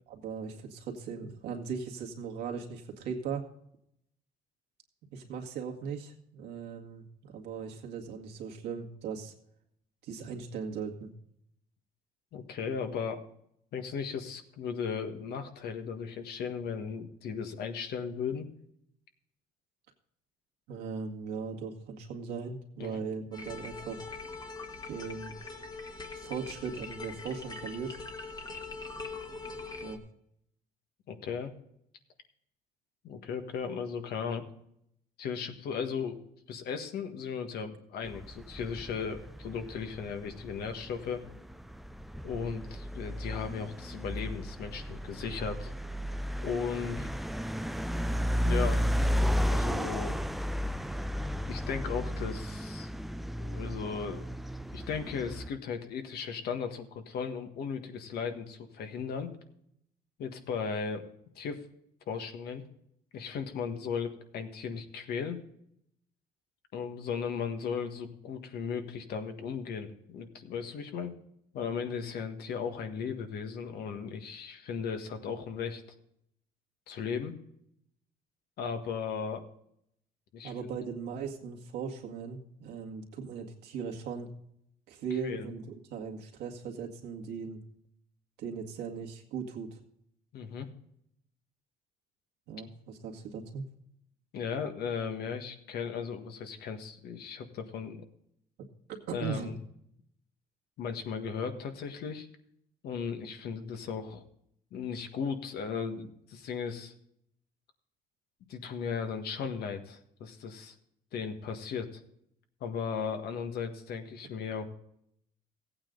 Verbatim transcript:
Aber ich finde es trotzdem, an sich ist es moralisch nicht vertretbar. Ich mache es ja auch nicht, ähm, aber ich finde es auch nicht so schlimm, dass die es einstellen sollten. Okay, aber denkst du nicht, es würde Nachteile dadurch entstehen, wenn die das einstellen würden? Ähm, ja, doch, kann schon sein, weil man dann einfach den Fortschritt an der Forschung verliert. Ja, Okay, okay, okay, also keine Ahnung. Tierische, Pro- also fürs Essen sind wir uns ja einig. So tierische Produkte liefern ja wichtige Nährstoffe und äh, die haben ja auch das Überleben des Menschen gesichert. Und ja, ich denke auch, dass, also, ich denke, es gibt halt ethische Standards und Kontrollen, um unnötiges Leiden zu verhindern. Jetzt bei Tierforschungen. Ich finde, man soll ein Tier nicht quälen, ähm, sondern man soll so gut wie möglich damit umgehen. Mit, weißt du, wie ich meine? Weil am Ende ist ja ein Tier auch ein Lebewesen und ich finde, es hat auch ein Recht zu leben. Aber ich aber bei finde, den meisten Forschungen ähm, tut man ja die Tiere schon quälen und quälen. unter einem Stress versetzen, den, den jetzt ja nicht gut tut. Mhm. Ja, was sagst du dazu? Ja, ähm, ja, ich kenne, also was heißt, ich kenn's, ich habe davon ähm, manchmal gehört tatsächlich. Und ich finde das auch nicht gut. Äh, das Ding ist, die tun mir ja dann schon leid, dass das denen passiert. Aber andererseits denke ich mir,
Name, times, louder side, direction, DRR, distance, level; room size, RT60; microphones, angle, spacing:
voice 1, 0.1-3.5 5.1-9.3 10.0-11.1 20.7-24.0 24.9-25.3 26.2-28.0 29.8-30.0 80.4-84.3 84.9-85.6 85.9-87.6 88.4-89.8 92.5-93.6 98.9-99.5, right 6 dB, 85° right, 1 dB, 2.0 m, -38 dB
voice 2, 12.3-13.2 13.7-18.5 22.8-23.0 31.1-31.5 33.0-34.4 35.2-36.2 36.5-41.2 42.2-45.7 46.4-47.1 48.4-48.8 49.5-50.2 51.5-52.9 53.4-54.2 54.7-59.3 60.2-61.0 61.3-61.6 62.1-62.6 63.1-65.4 66.7-71.1 71.5-75.8 76.9-77.3 78.6-79.4 80.3-80.5 85.2-85.5 90.3-90.7 94.3-98.0 99.1-99.6 100.8-102.3 102.8-104.2 104.7-106.9 108.5-110.7 111.1-112.0 112.6-114.7, left 6 dB, 70° left, 6 dB, 1.5 m, -36 dB
sound 1, 23.3-30.0, left 3 dB, 25° left, 1.4 m, -42 dB
sound 2, 38.1-55.5, equal, ahead, 0.4 m, -33 dB
16.0 x 8.8 x 3.8 m, 0.74 s
cardioid pair, 110°, 17 cm